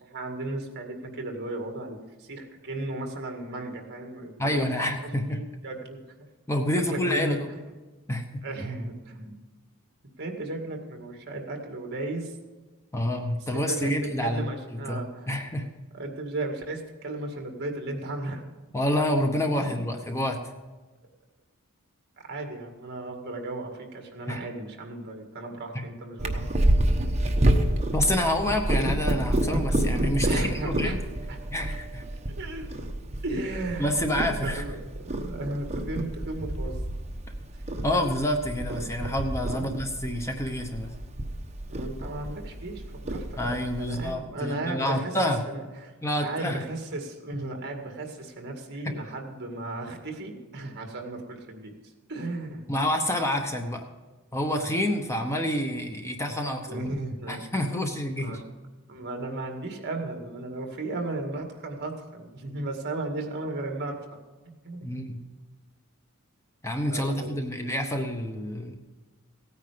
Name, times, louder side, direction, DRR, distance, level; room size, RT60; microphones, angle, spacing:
voice 1, 0.0-4.7 5.3-6.3 6.9-7.6 8.4-9.4 10.2-12.4 13.5-13.9 14.2-15.3 15.9-18.4 19.5-19.8 22.3-26.6 30.2-31.0 31.3-31.4 32.3-32.7 33.2-33.9 34.6-36.8 39.5-39.7 41.7-45.2 45.5-45.9 46.2-51.7 52.1-52.6 56.7-57.4 58.2-58.4 58.9-64.0 64.6-64.9 66.9-67.5, right 2 dB, 50° right, 3 dB, 2.1 m, -35 dB
voice 2, 4.4-5.4 6.5-7.5 8.1-8.4 12.9-14.5 14.7-15.0 15.3-15.7 18.7-20.4 24.3-24.4 27.9-31.0 31.5-32.0 33.8-34.6 37.8-40.9 43.4-45.4 46.0-46.6 48.8-48.9 52.7-53.8 54.3-56.9 57.3-58.4 64.8-65.2 66.6-68.8, left 1 dB, 15° left, 4 dB, 0.9 m, -28 dB
Purr, 26.2-44.1, right 1 dB, 30° right, 1.1 m, -29 dB
17.0 x 9.5 x 5.1 m, 1.2 s
head